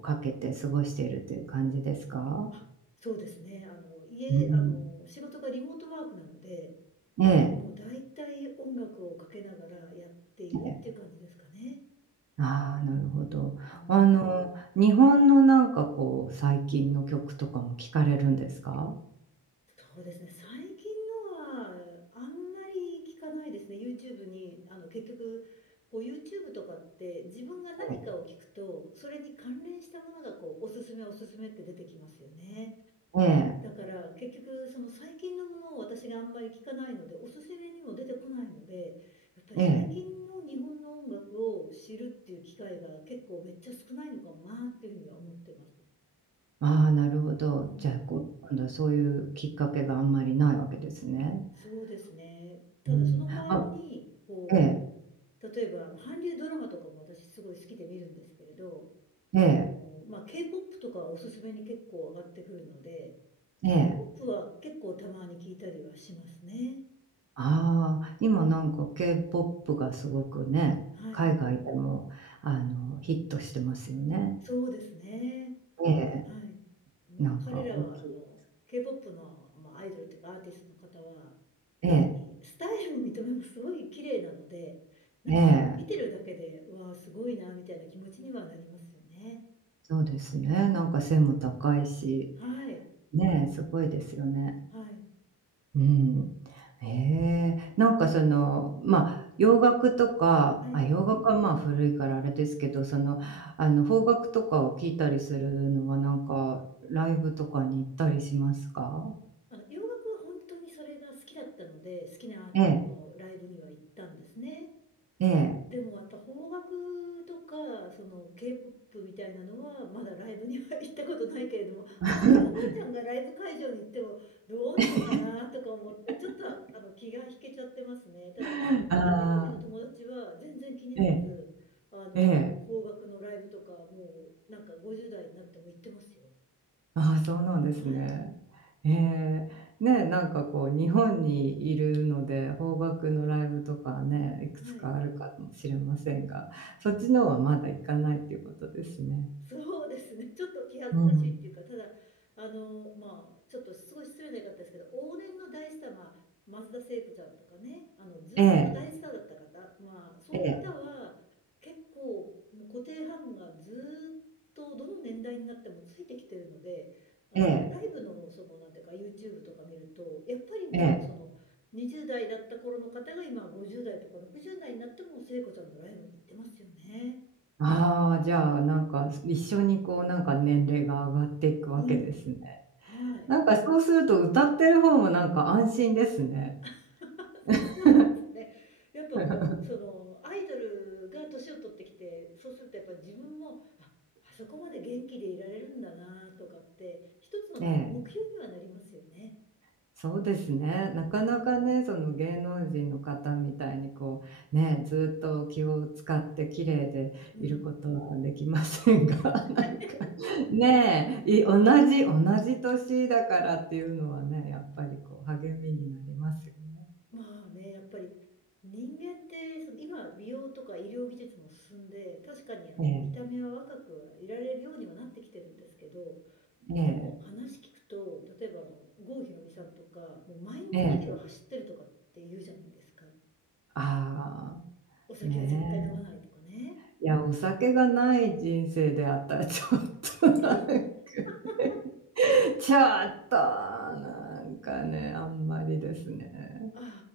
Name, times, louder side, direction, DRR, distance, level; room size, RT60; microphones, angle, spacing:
voice 1, 0.0-2.5 4.3-4.7 7.2-7.5 10.6-10.7 12.4-18.9 27.8-28.0 33.1-33.6 39.5-39.8 46.6-51.4 52.9-53.6 54.5-54.7 59.3-59.6 63.6-63.9 67.4-70.8 71.1-74.3 75.8-76.2 77.2-78.1 81.8-82.2 85.3-85.8 89.9-92.3 93.1-94.5 95.7-106.6 106.9-109.1 112.5-112.8 115.2-115.6 122.0-122.7 124.8-125.2 128.4-129.5 131.0-131.2 132.1-132.5 137.0-138.3 138.8-144.5 144.8-148.2 148.6-149.3 150.9-151.3 158.4-158.7 160.3-160.6 167.3-167.7 170.7-170.9 177.6-182.0 182.3-182.4 182.8-183.0 183.3-186.5 187.5-188.1 189.2-189.3 197.6-197.9 200.0-207.6 207.8-209.6 210.2-216.3 216.6-216.8 222.8-223.1 226.7-227.1 230.7-231.0 233.8-234.6 235.2-235.9 237.0-240.8 241.1-241.3 241.6-241.7 242.2-246.7, right 5 dB, 40° right, 3 dB, 0.4 m, -26 dB
voice 2, 3.0-6.7 7.5-10.1 10.4-11.8 13.7-14.0 19.8-28.3 28.5-32.7 33.6-45.7 47.6-47.9 51.5-54.0 54.3-54.6 55.4-58.8 59.7-63.1 64.2-66.9 71.0-71.2 74.4-75.5 76.3-76.6 77.1-78.4 78.7-81.3 82.1-85.4 85.7-89.4 92.4-92.9 94.7-95.0 100.6-100.8 109.5-112.5 112.8-114.7 115.7-128.6 129.0-131.4 131.9-136.3 137.8-138.1 144.6-144.9 149.4-156.1 156.5-161.1 161.6-164.1 164.6-171.3 171.7-177.2 181.8-182.2 182.9-183.3 186.6-187.3 187.8-187.9 188.3-193.9 194.2-197.0 197.3-199.3 207.3-207.7 209.6-209.7 217.1-218.1 218.6-226.4 226.8-227.6 227.9-231.9 232.1-233.1 235.1-236.8 240.4-240.6 241.3-241.6 246.7-247.0, equal, 15° left, 1 dB, 1.0 m, -41 dB
4.7 x 2.7 x 2.7 m, 0.75 s
cardioid pair, 75°, 42 cm